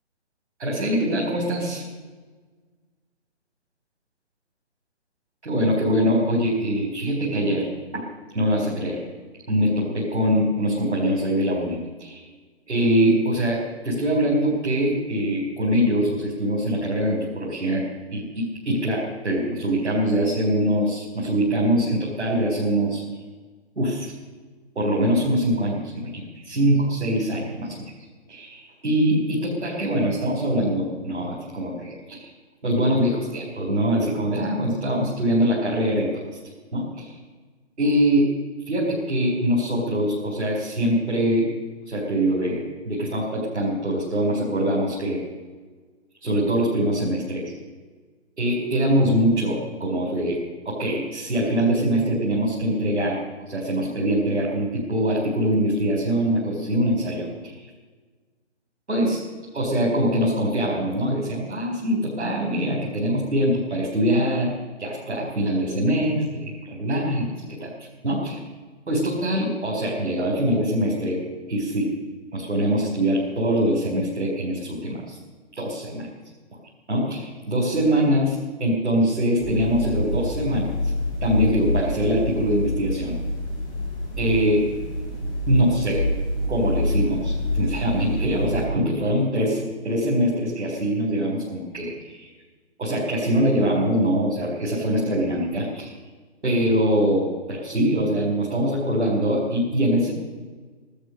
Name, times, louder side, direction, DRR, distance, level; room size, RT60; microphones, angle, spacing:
voice 1, 0.6-1.8 5.4-9.0 9.5-12.3 12.7-17.8 18.1-23.0 23.8-24.1 24.7-27.8 28.3-32.3 32.6-36.2 36.7-37.2 37.8-38.3 38.7-41.5 41.9-45.2 46.2-47.5 48.4-53.2 53.5-57.6 58.9-59.2 59.5-64.5 64.8-67.7 68.0-68.4 68.9-71.2 71.5-71.9 72.3-75.2 75.6-76.1 76.9-80.7 81.2-83.1 84.2-84.6 85.5-86.1 86.5-92.3 92.8-95.9 96.4-100.1, equal, 90° right, -4 dB, 4.9 m, -23 dB
sound 1, 79.4-88.6, left 1 dB, 10° left, 7.0 m, -27 dB
17.0 x 13.0 x 6.7 m, 1.4 s
hypercardioid pair, 150°, 34 cm